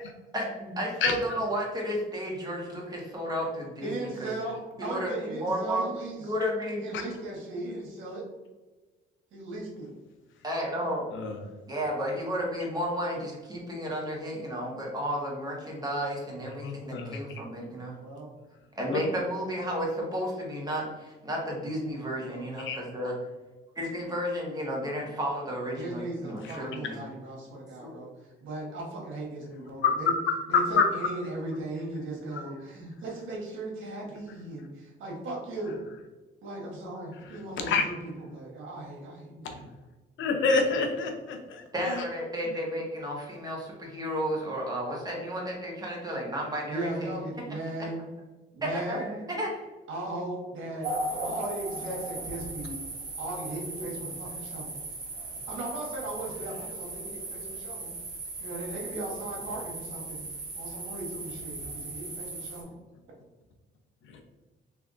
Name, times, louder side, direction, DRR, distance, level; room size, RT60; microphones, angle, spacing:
voice 1, 0.3-4.3 4.8-5.9 6.2-6.8 10.4-11.0 11.7-17.9 18.8-23.1 23.7-26.9 41.7-47.2 48.7-49.5 51.2-51.3, equal, 20° right, -3 dB, 1.3 m, -32 dB
voice 2, 3.8-6.3 6.8-8.2 9.3-9.9 17.9-18.3 22.2-22.5 25.7-30.1 30.5-35.8 36.4-39.7 46.6-48.0 48.5-49.2 49.9-50.9 51.2-52.8 53.2-54.8 55.5-57.9 58.4-60.2 60.6-62.7, right 2 dB, 80° right, -2 dB, 1.3 m, -37 dB
voice 3, 16.6-17.2 18.9-19.0 22.6-22.8 29.8-30.9 37.3-37.4 37.7-37.9 39.5-39.6 40.2-42.0 64.1-64.2, left 4 dB, 75° left, 4 dB, 0.7 m, -27 dB
sound 1, 50.8-62.6, right 2 dB, 45° right, 1.3 m, -37 dB
3.4 x 3.3 x 2.5 m, 1.2 s
cardioid pair, 90°, 20 cm